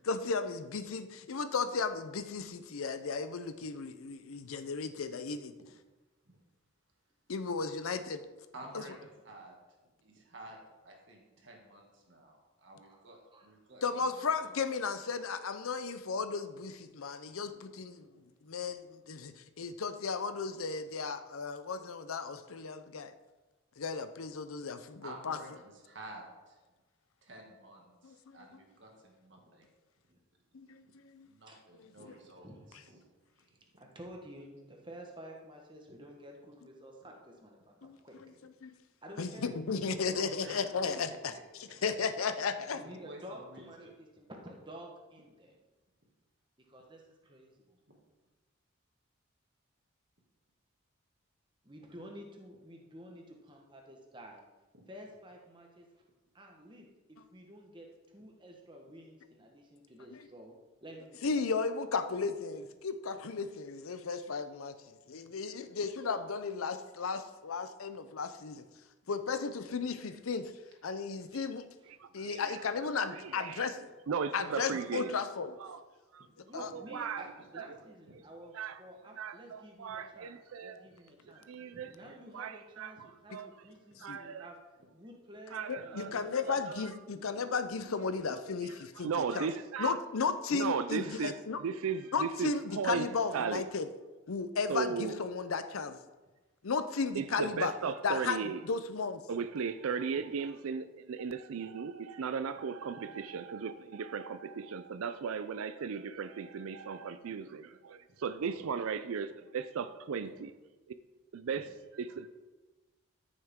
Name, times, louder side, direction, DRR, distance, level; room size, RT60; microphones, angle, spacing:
voice 1, 0.0-5.5 7.3-8.2 13.8-18.1 18.4-23.1 23.8-25.4 28.0-28.4 30.5-31.3 37.8-38.3 38.6-38.7 39.2-41.1 41.5-42.8 61.2-64.7 65.1-68.6 69.1-70.5 70.8-71.7 72.1-73.8 74.3-75.5 76.5-76.7 84.1-84.2 85.7-89.1 89.3-89.5 89.8-91.6 92.1-93.9 94.3-96.0 96.6-97.7 98.0-99.2, left 5 dB, 90° left, 11 dB, 0.6 m, -35 dB
voice 2, 8.5-9.6 10.0-10.6 10.8-14.6 18.0-18.2 24.6-24.7 25.0-26.6 27.2-29.7 30.8-30.9 31.2-33.0 33.7-33.9 37.0-37.1 37.8-37.9 40.4-41.2 41.7-41.8 42.8-43.9 45.4-45.5 54.7-54.9 68.5-68.6 76.6-76.9 77.2-77.3 77.7-77.8 78.1-78.3 79.9-80.0 81.2-81.3 81.7-82.1 83.0-83.1 86.1-86.3 92.9-93.0 108.6-108.7 110.2-110.3, right 1 dB, 60° right, 0 dB, 2.0 m, -52 dB
voice 3, 33.5-38.2 39.0-39.8 40.1-41.4 41.7-41.8 42.6-45.5 46.7-47.0 47.3-47.5 51.6-54.4 54.9-55.9 56.3-60.5 60.8-61.4 65.9-66.2 71.8-71.9 76.4-78.5 78.8-81.5 81.9-84.6 84.9-86.7 87.1-87.5, equal, 25° right, 1 dB, 1.2 m, -51 dB
voice 4, 71.9-72.7 73.0-73.7 74.1-75.1 75.6-75.8 76.1-76.3 76.6-77.3 77.5-77.7 78.5-78.8 79.2-80.8 81.3-81.9 82.3-83.6 84.0-84.5 85.5-86.9 88.6-90.0 90.5-93.1 93.3-93.7 94.7-95.2 97.2-98.6 99.3-110.5 111.3-111.6 112.0-112.3, right 6 dB, 90° right, 11 dB, 0.4 m, -37 dB
13.5 x 6.5 x 3.7 m, 1.2 s
head